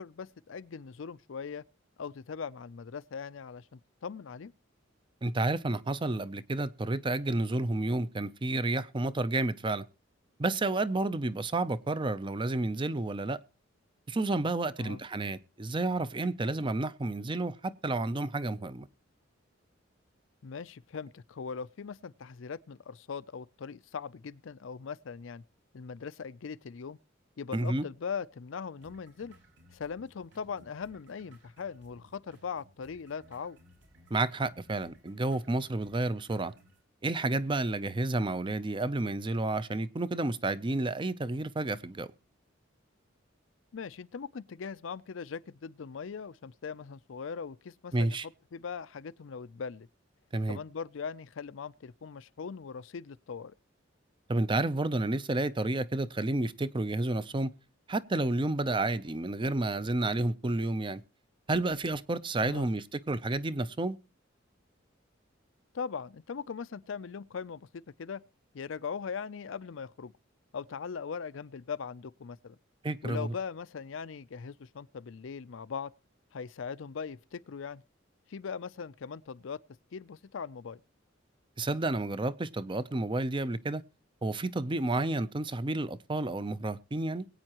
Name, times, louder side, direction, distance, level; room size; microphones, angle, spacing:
voice 1, 0.0-1.6 2.0-4.5 14.8-15.0 20.4-25.4 25.7-27.0 27.4-29.3 29.7-33.6 43.7-48.2 48.5-49.9 50.5-53.5 62.4-62.7 65.7-68.2 68.5-70.1 70.5-72.6 73.0-75.9 76.3-77.8 78.3-79.6 79.9-80.8, left 6 dB, 70° left, 0.5 m, -40 dB
voice 2, 5.2-9.8 10.4-13.4 14.1-18.9 27.5-27.8 34.1-36.5 37.0-42.1 47.9-48.3 50.3-50.6 54.3-57.5 57.9-61.0 61.5-64.0 72.8-73.3 81.6-83.8 84.2-87.3, right 2 dB, 25° right, 0.5 m, -30 dB
sound 1, 28.8-36.8, right 1 dB, 65° right, 4.1 m, -60 dB
22.0 x 8.8 x 3.0 m
head